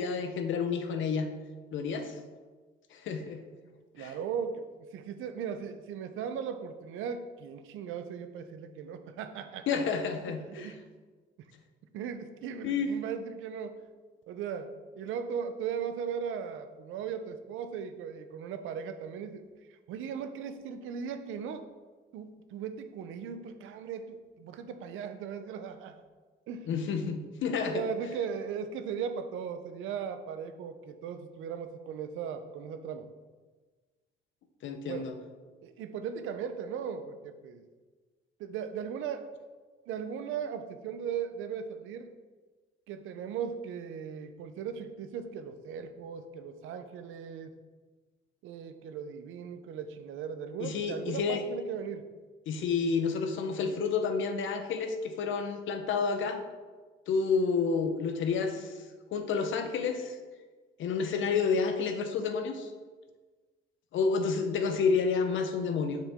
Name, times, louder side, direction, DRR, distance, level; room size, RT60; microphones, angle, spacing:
voice 1, 0.0-1.3 1.7-2.2 2.9-3.4 4.0-4.1 9.7-10.7 12.6-12.9 26.7-27.8 34.6-35.1 50.6-51.4 52.5-56.4 57.1-58.8 59.1-60.2 60.8-62.7 63.9-66.0, left 5 dB, 75° left, 7 dB, 0.9 m, -30 dB
voice 2, 3.9-9.8 10.3-10.8 11.4-11.5 11.9-13.8 14.3-21.7 22.1-26.0 26.5-26.7 27.7-33.1 34.9-35.1 35.6-37.6 38.4-39.3 39.9-42.1 42.9-47.5 48.4-52.1, right 7 dB, 90° right, 9 dB, 0.6 m, -38 dB
7.2 x 6.0 x 3.6 m, 1.4 s
cardioid pair, 90°, 20 cm